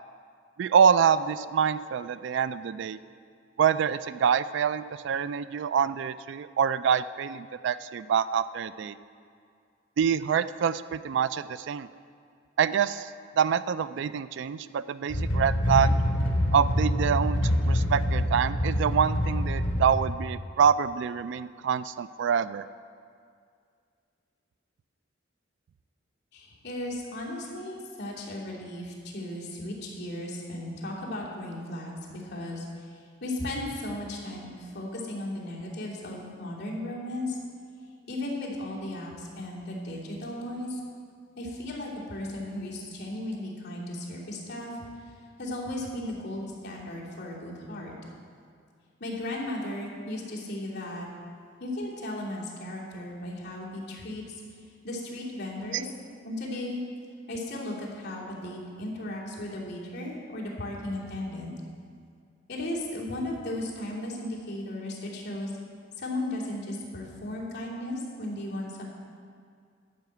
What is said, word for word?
We all have this minefield at the end of the day. Whether it's a guy failing to serenade you under a tree or a guy failing to text you back after a date, the hurt feels pretty much the same. I guess the method of dating changed, but the basic red flag of they don't respect your time is the one thing that, that would be probably remain constant forever. It is honestly such a relief to switch gears and talk about green flags because we spend so much time focusing on the negatives of modern romance. Even with all the apps and the digital noise, I feel like a person who is genuinely kind to service staff has always been the gold standard for a good heart. My grandmother used to say that you can tell a man's character by how he treats the street vendors, and today I still look at how a date interacts with the waiter or the parking attendant. It is one of those timeless indicators that shows someone doesn't just perform kindness when they want some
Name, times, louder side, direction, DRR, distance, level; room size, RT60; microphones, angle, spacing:
voice 1, 0.6-3.0 3.6-9.0 10.0-11.9 12.6-13.1 13.4-15.9 16.5-17.4 17.7-22.6 55.7-55.8, right 7 dB, 60° right, 15 dB, 0.3 m, -26 dB
sound 1, 15.1-20.1, equal, 80° left, 2.0 m, -26 dB
voice 2, 26.3-37.4 38.1-40.8 41.4-44.8 45.4-47.9 49.0-51.1 51.6-54.4 54.8-55.9 56.2-56.8 57.3-61.5 62.5-65.5 66.0-68.8, left 1 dB, 55° left, -6 dB, 3.0 m, -36 dB
12.0 x 5.7 x 7.9 m, 2.2 s
head